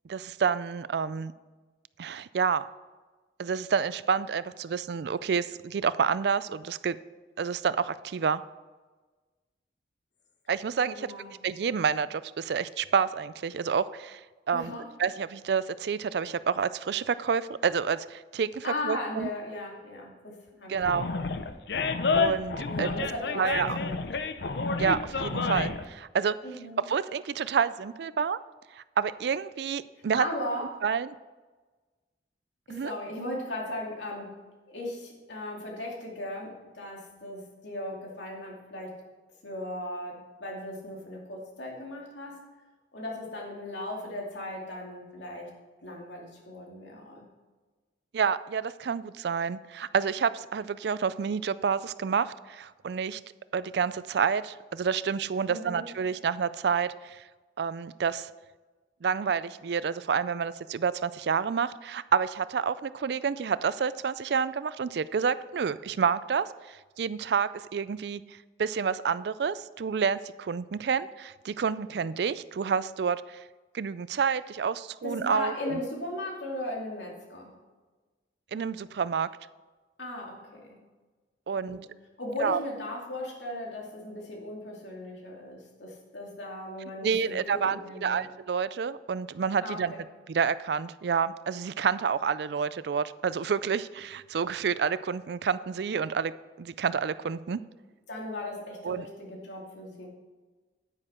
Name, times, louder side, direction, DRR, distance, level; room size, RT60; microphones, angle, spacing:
voice 1, 0.1-1.3 2.0-2.6 3.4-7.0 7.4-8.4 10.5-11.1 11.4-14.2 14.5-14.7 15.0-19.3 20.7-21.1 22.1-23.1 23.4-23.8 24.8-26.4 26.9-28.4 28.7-30.2 30.8-31.1 32.7-32.9 48.1-53.2 53.5-57.2 57.6-58.3 59.0-73.4 73.7-75.8 78.5-79.3 81.5-81.8 82.4-82.6 87.0-89.9 90.3-96.3 96.6-97.6 98.8-99.1, right 6 dB, 65° right, 16 dB, 0.4 m, -29 dB
voice 2, 10.9-11.3 14.5-14.9 18.6-21.2 22.7-24.0 26.4-26.8 30.2-30.7 32.7-34.3 34.7-38.9 39.4-42.4 42.9-45.5 45.8-47.3 55.5-55.8 75.0-77.5 80.0-80.8 81.5-81.9 82.2-88.3 89.6-90.0 98.1-100.1, left 1 dB, 85° left, -1 dB, 2.6 m, -37 dB
Animal, 20.8-25.8, left 4 dB, 65° left, 0.6 m, -29 dB
9.8 x 9.7 x 4.4 m, 1.3 s
head